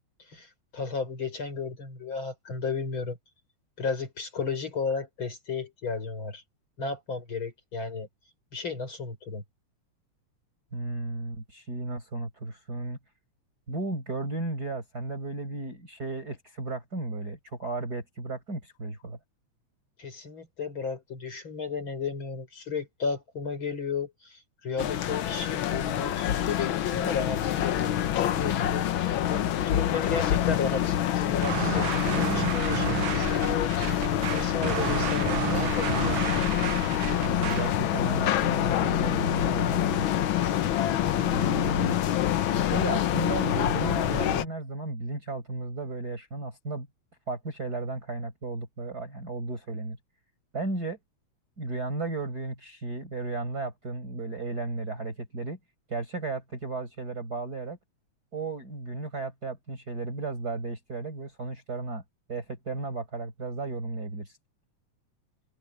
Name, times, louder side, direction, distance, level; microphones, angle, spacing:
voice 1, 0.3-3.2 3.8-6.4 6.8-8.1 8.5-9.4 20.0-33.7 34.3-36.1, left 5 dB, 40° left, 6.4 m, -34 dB
voice 2, 10.7-13.0 13.7-19.2 37.2-40.3 41.1-42.0 42.5-46.9 47.3-50.0 50.5-51.0 51.6-55.6 55.9-57.8 58.3-62.0 62.3-64.4, right 3 dB, 30° right, 5.4 m, -34 dB
sound 1, 24.8-44.4, left 11 dB, 75° left, 1.2 m, -26 dB
sound 2, 31.4-37.8, right 18 dB, 80° right, 1.8 m, -32 dB
omnidirectional pair, 3.3 m